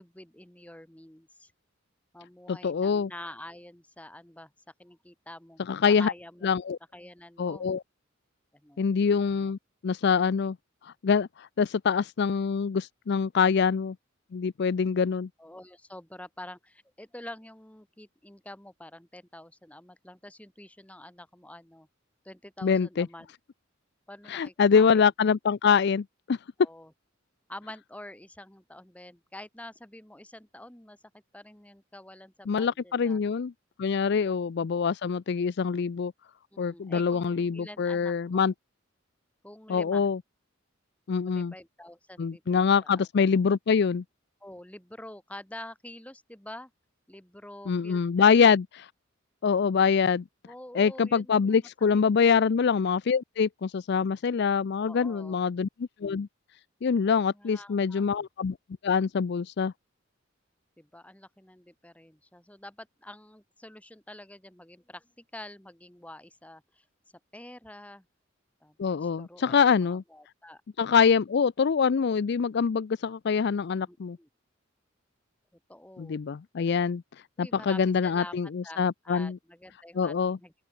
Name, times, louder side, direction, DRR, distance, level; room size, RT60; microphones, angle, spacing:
voice 1, 0.0-1.5 2.1-4.5 4.8-5.6 6.0-6.5 6.9-7.7 8.5-8.9 15.4-21.9 22.2-23.3 24.1-25.1 26.6-26.9 27.5-31.0 31.3-33.2 36.5-38.5 39.4-40.1 41.3-43.1 44.4-46.7 47.1-48.6 50.5-51.7 54.8-55.4 57.3-58.0 60.8-66.9 67.3-68.1 68.6-71.1 73.9-74.3 75.7-76.2 77.4-78.4 78.6-80.5, left 1 dB, 5° left, 1.3 m, -47 dB
voice 2, 2.5-3.1 5.7-6.1 6.4-6.8 7.4-7.8 8.8-10.6 10.8-14.0 14.3-15.3 22.6-23.1 24.3-26.4 32.5-33.5 33.8-36.1 36.6-38.5 39.7-40.2 41.1-41.5 42.2-44.0 47.7-48.6 49.4-50.2 50.8-55.7 56.0-56.3 56.8-58.6 58.8-59.7 68.8-70.0 70.8-74.2 76.0-77.0 77.4-79.4 80.0-80.4, left 6 dB, 55° left, 0.4 m, -25 dB
open air
head